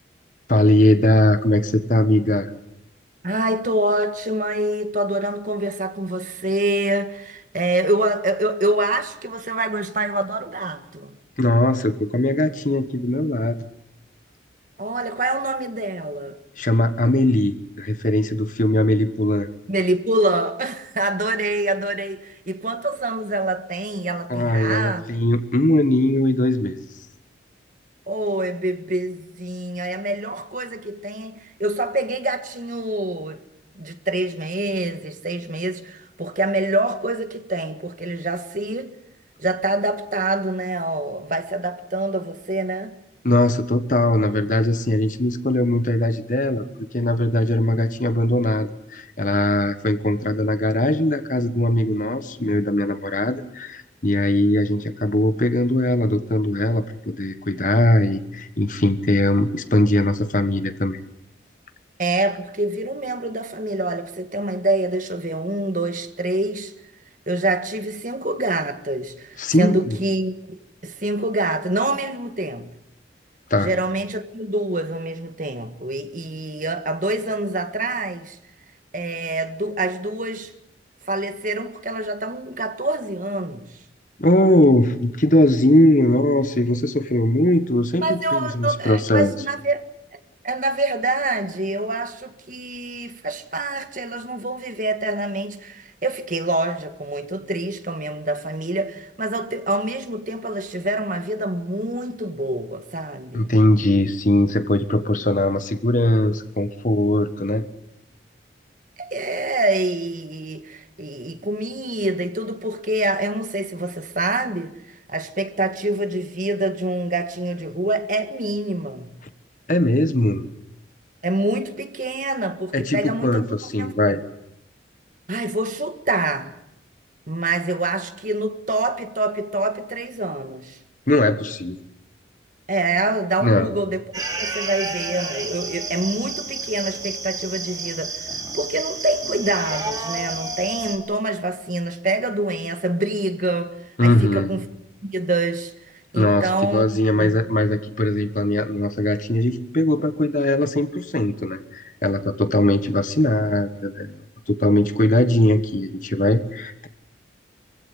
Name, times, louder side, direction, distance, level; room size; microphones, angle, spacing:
voice 1, 0.5-2.5 11.4-13.6 16.6-19.5 24.3-26.8 43.2-46.7 46.9-61.0 69.4-70.0 73.5-73.7 84.2-89.3 103.3-107.6 119.7-120.5 122.7-124.2 131.1-131.8 133.4-133.7 144.0-144.5 146.1-154.2 154.5-156.9, left 1 dB, 45° left, 1.4 m, -20 dB
voice 2, 3.2-11.2 14.8-16.4 19.7-25.0 28.1-33.4 33.7-38.9 39.4-42.9 62.0-66.7 67.3-72.7 73.6-78.4 78.9-80.5 81.0-83.6 88.0-89.8 90.1-90.2 90.4-103.5 109.0-114.7 115.1-119.1 121.2-123.5 123.8-123.9 125.3-126.6 127.3-130.8 132.7-144.7 145.0-146.9 147.1-147.4, right 2 dB, 45° right, 1.7 m, -25 dB
sound 1, 134.1-141.0, right 3 dB, 20° right, 3.0 m, -30 dB
24.5 x 16.0 x 9.8 m
head